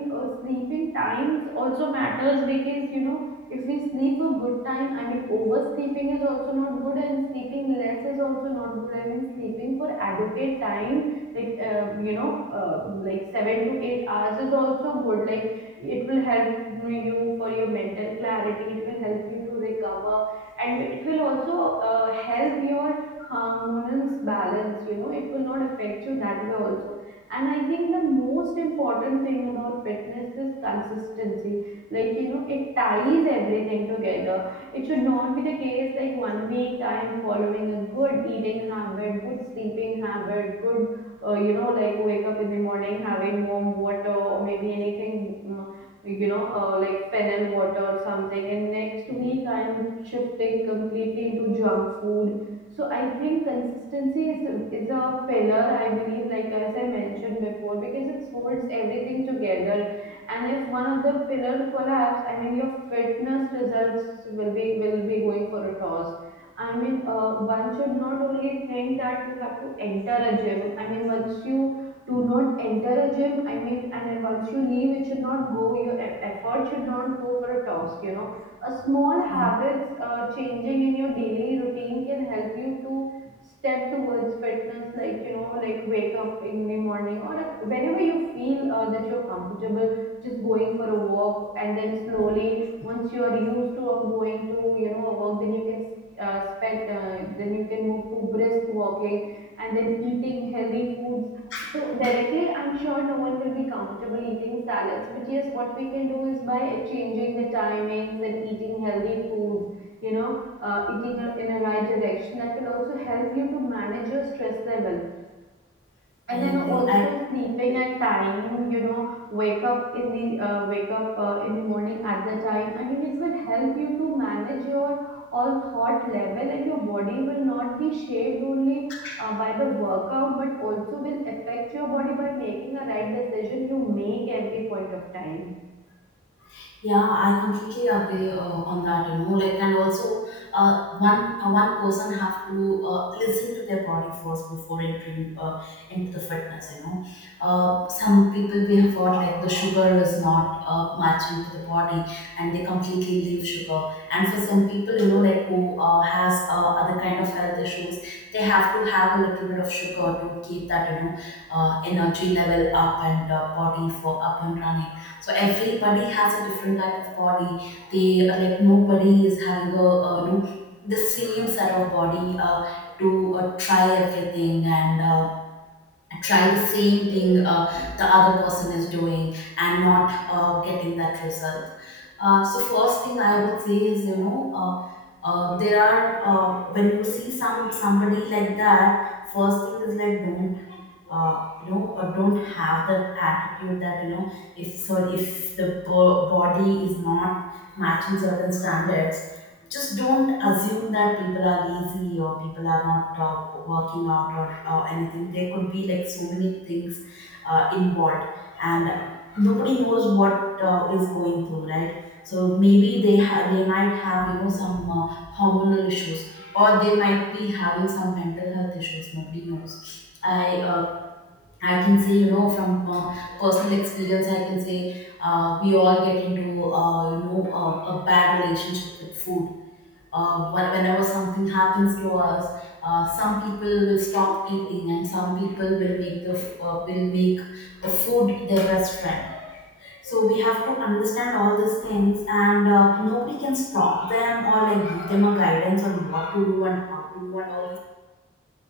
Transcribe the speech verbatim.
uh, sleeping times also matters, because you know if we sleep a good time, I mean oversleeping is also not good, and sleeping less is also not good. I mean sleeping for adequate time, like uh, you know uh, like seven to eight hours is also good. Like it will help you for your mental clarity, it will help you to recover, and it will also uh, help your hormones balance, you know it will not affect you that way also. And I think the most important thing about fitness is consistency. Like you know it ties everything together. It should not be the case like one week I am following a good eating habit, good sleeping habit, good uh, you know like wake up in the morning having warm water, or maybe anything mm, you know uh, like fennel water or something, and next week I am shifting completely into junk food. So I think consistency is, is a pillar, I believe, like as I mentioned before, because it holds everything together. And if one of the pillar collapse, I mean your fitness results will be will be going for a toss. I mean, uh, one should not only think that you have to enter a gym. I mean, once you do not enter a gym, I mean, and then once you leave, it should not go. Your e- effort should not go for a toss. You know, a small habits uh, changing in your daily routine can help you to step towards fitness, like you know like wake up in the morning, or whenever you feel uh, that you're comfortable, just going for a walk, and then slowly once you are used to of going to you know a walk, then you can uh, spend uh, then you can move to brisk walking, and then eating healthy foods. So directly I'm sure no one will be comfortable eating salads, but yes, what we can do is by changing the timings and eating healthy foods, you know uh, eating a- in a right direction, that will also help you to manage your stress level. And then And uh, also sleeping at time, you know wake up in the uh, wake up uh, in the morning at the time, I mean it will help you to manage your all thought level, and your body will not be shaped only uh, by the workout, but also will affect your body by making a right decision you make every point of time. Yeah, I completely agree uh, on that. You know, like, and also, uh, one uh, one person have to uh, listen to their body first before entering uh, into the fitness. You know, uh, some people we have thought like the sugar is not uh, matching to the body, and they completely leave sugar. And for some people, you know, like who uh, has uh, other kind of health issues, they have to have a little bit of sugar to keep that you know uh, energy level up and uh, body for up and running. So everybody has a different type of body. They uh, like nobody is having a uh, you know the same set of body uh, to uh, try everything and uh, try the same thing uh, the other person is doing and not uh, getting that result. Uh, so first thing I would say is you know uh, uh, there are uh, when you see some somebody like that, first thing is like don't uh, you know uh, don't have that attitude that you know if so if the bo- body is not matching certain standards, just don't assume that people are lazy or people are not uh, working out or uh, anything. There could be like so many things uh, involved, and nobody knows what uh, is going through, right? So maybe they ha- they might have you know some uh, hormonal issues, or they might be having some mental health issues. Nobody knows. I uh, I can say, you know, from uh, personal experience, I can say uh, we all get into, uh, you know, a, a bad relationship with food. Uh, when- whenever something happens to us, uh, some people will stop eating, and some people will make the f- uh, will make the food their best friend. So we have to understand all these things, and uh, nobody can stop them or like give them a guidance on what to do and how to do and all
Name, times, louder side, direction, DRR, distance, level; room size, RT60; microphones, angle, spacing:
voice 1, 0.0-3.2 3.5-11.0 11.3-15.5 15.8-20.3 20.6-23.0 23.2-26.9 27.3-31.6 31.9-40.9 41.2-45.6 46.0-52.3 52.8-53.6 53.9-63.9 64.2-66.0 66.6-71.7 72.1-78.3 78.6-83.0 83.6-90.0 90.2-95.8 96.2-99.2 99.6-101.2 101.7-109.6 110.0-110.3 110.6-115.0 116.3-128.8 129.2-135.6 216.4-216.6, right 1 dB, 75° right, -4 dB, 0.9 m, -26 dB
voice 2, 116.3-117.1 129.0-129.2 136.5-170.5 170.8-175.4 176.1-184.8 185.2-190.8 191.1-197.4 197.7-199.2 199.7-208.3 208.5-221.0 221.6-229.5 230.1-247.8, left 1 dB, 75° left, 0 dB, 0.6 m, -23 dB
4.2 x 2.4 x 2.6 m, 1.2 s
head